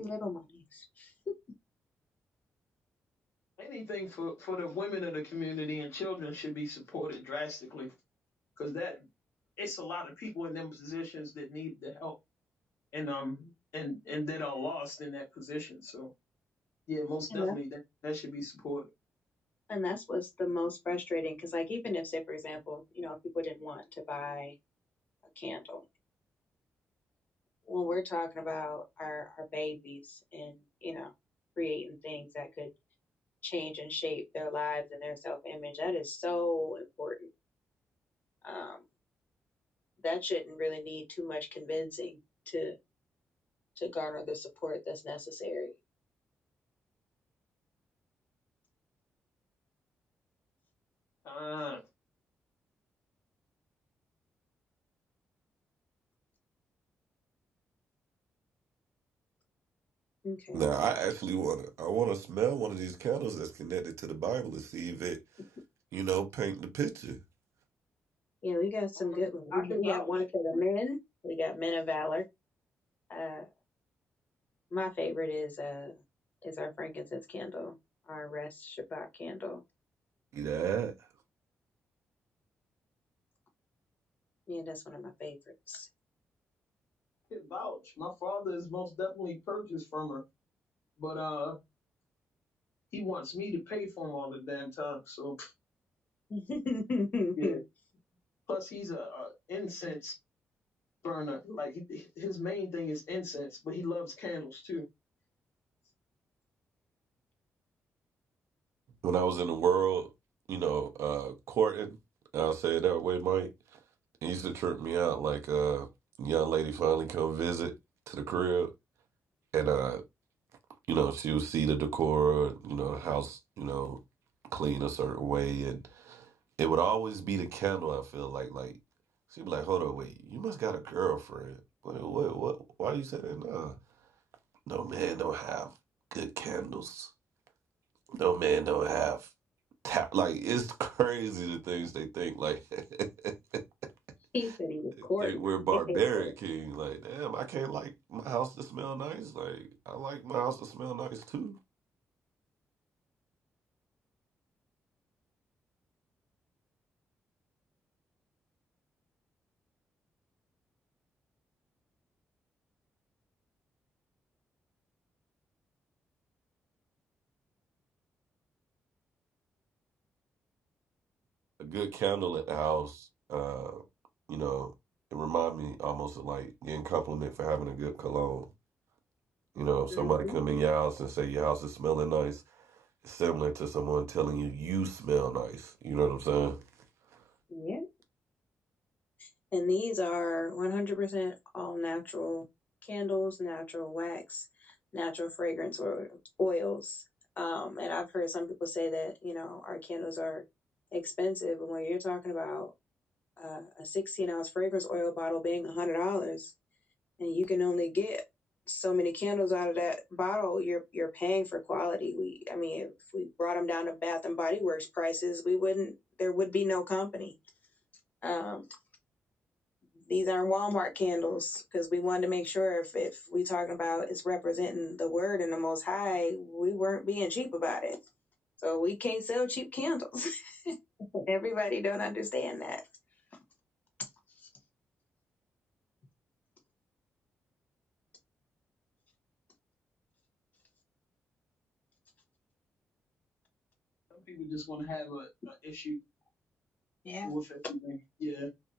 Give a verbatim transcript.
little monies. Anything for, for the women of the community and children should be supported drastically, because that it's a lot of people in them positions that need the help and um and and that are lost in that position. So yeah, most definitely that, that should be supported. And that's what's the most frustrating, because like even if, say for example, you know, people didn't want to buy a candle, when we're talking about our, our babies and, you know, creating things that could change and shape their lives and their self-image, that is so important. Um, that shouldn't really need too much convincing to to garner the support that's necessary. Uh, okay. Now, I actually want to, I want to smell one of these candles that's connected to the Bible and see if it, you know, paint the picture. Yeah, we got some good ones. We got one for the men. We got Men of Valor. Uh, my favorite is uh is our frankincense candle, our Rest Shabbat candle. Yeah. Yeah, that's one of my favorites. I can vouch. My father is most definitely purchased from her, but uh, he wants me to pay for him all the damn time. So yeah. Plus, he's a, a incense burner. Like he, his main thing is incense, but he loves candles too. When I was in the world, you know, uh, courting, I'll say it that way, Mike. It used to trip me out. Like uh, a young lady finally come visit to the crib, and uh, you know, she would see the decor, you know, the house, you know, clean a certain way, and it would always be the candle. I feel like, like she'd be like, "Hold on, wait, you must got a girlfriend." Like, what? What? Why do you say that? Nah, no man don't have good candles. No man don't have tap. Like, it's crazy the things they think. Like, he said he was courting. We're barbaric king. Like, damn, I can't like my house to smell nice. Like, I like my house to smell nice too. A good candle at the house, uh, you know, it reminds me almost of like getting compliment for having a good cologne. You know, if somebody come in your house and say your house is smelling nice, it's similar to someone telling you you smell nice. You know what I'm saying? Yeah. And these are one hundred percent all natural candles, natural wax, natural fragrance or oils. Um, and I've heard some people say that, you know, our candles are expensive, but when you're talking about uh, a sixteen ounce fragrance oil bottle being a hundred dollars, and you can only get so many candles out of that bottle, you're you're paying for quality. We, I mean, if we brought them down to Bath and Body Works prices, we wouldn't. There would be no company. Um, these aren't Walmart candles, because we wanted to make sure if if we talking about it's representing the Word and the Most High, we weren't being cheap about it. So we can't sell cheap candles. Everybody don't understand that. Some people just want to have a, a issue Yeah. with everything. Yeah.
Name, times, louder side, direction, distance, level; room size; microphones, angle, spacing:
voice 1, 0.0-1.3 17.3-17.6 19.7-24.5 25.4-25.8 27.7-31.1 31.6-32.7 33.4-37.3 38.4-38.8 40.0-42.2 42.5-42.8 43.8-45.7 60.2-60.8 68.4-71.0 71.2-72.2 73.1-73.5 74.7-75.9 76.4-77.7 78.1-79.6 84.5-85.4 85.7-85.9 96.3-97.6 144.3-145.4 145.9-146.3 179.9-180.4 187.5-187.9 189.2-192.4 192.8-197.0 197.4-200.4 200.9-202.7 203.4-206.5 207.2-208.2 208.7-217.3 218.2-218.6 220.1-228.0 228.6-230.8 231.1-232.8 247.0-247.3, left 3 dB, 35° left, 0.7 m, -34 dB
voice 2, 3.6-7.9 8.6-9.1 9.6-12.2 12.9-16.1 16.9-18.9 51.2-51.8 69.0-69.2 69.5-70.1 87.3-90.2 91.0-91.6 92.9-95.5 97.4-97.6 98.5-100.1 101.0-104.8 244.1-246.0 247.2-248.5, left 2 dB, 65° left, 1.1 m, -38 dB
voice 3, 60.5-65.2 65.9-67.2 80.3-80.9 109.0-110.1 110.5-112.0 112.3-113.5 114.2-115.9 116.2-117.7 118.1-118.7 119.5-120.0 120.9-124.0 124.5-126.3 126.6-128.7 129.3-133.8 134.7-135.7 136.1-137.1 138.1-139.3 139.8-143.6 145.2-151.6 171.6-173.8 174.3-174.7 175.1-178.5 179.6-182.4 183.0-186.6, right 7 dB, 80° right, 0.5 m, -32 dB
2.6 x 2.4 x 2.3 m
wide cardioid pair, 150°, 5 cm